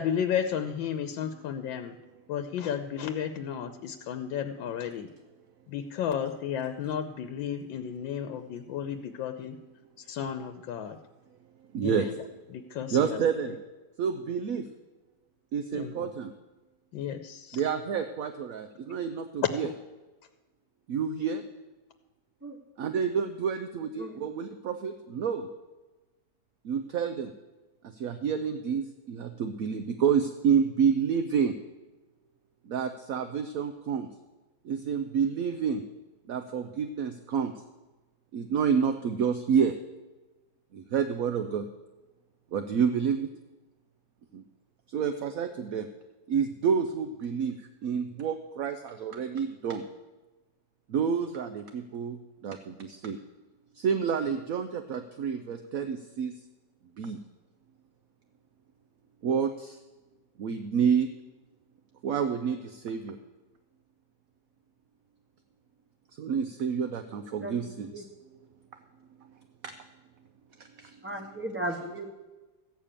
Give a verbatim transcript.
believeth on him is not condemned, but he that believeth not is condemned already, because he has not believed in the name of the only begotten Son of God. Yes. Because just tell them. So belief is important. Yes. They are here quite all right. It's not enough to hear. You hear, and they don't do anything with it, but will it profit? No. You tell them, as you are hearing this, you have to believe, because in believing that salvation comes. It's in believing that forgiveness comes. It's not enough to just hear. You heard the word of God, but do you believe it? Mm-hmm. So emphasize to them, it's those who believe in what Christ has already done. Those are the people that will be saved. Similarly, John chapter three, verse thirty-six b. What we need, why we need the Savior. It's only a Savior that can forgive sins.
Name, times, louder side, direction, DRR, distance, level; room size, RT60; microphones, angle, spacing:
voice 1, 0.0-2.0 2.3-5.1 5.7-9.6 10.0-11.0 11.8-12.1 12.5-13.2 15.7-16.1 16.9-17.6, left 8 dB, 85° left, 7 dB, 1.4 m, -33 dB
voice 2, 11.7-12.1 12.9-13.6 14.0-14.7 15.5-16.3 17.5-19.7 20.9-21.4 22.8-25.5 26.6-27.3 27.9-31.5 32.7-34.1 34.6-35.8 36.3-37.5 38.3-39.8 40.7-41.7 42.5-43.3 44.3-44.4 44.9-45.9 46.3-47.6 47.8-49.9 50.9-53.2 53.7-56.4 57.0-57.2 59.2-59.8 60.4-61.1 62.0-63.2 66.2-68.0 69.6-69.7 70.6-70.9, right 7 dB, 65° right, 8 dB, 0.9 m, -29 dB
voice 3, 71.0-72.1, right 1 dB, 10° right, 3 dB, 1.0 m, -35 dB
14.5 x 8.8 x 6.7 m, 1.2 s
omnidirectional pair, 2.0 m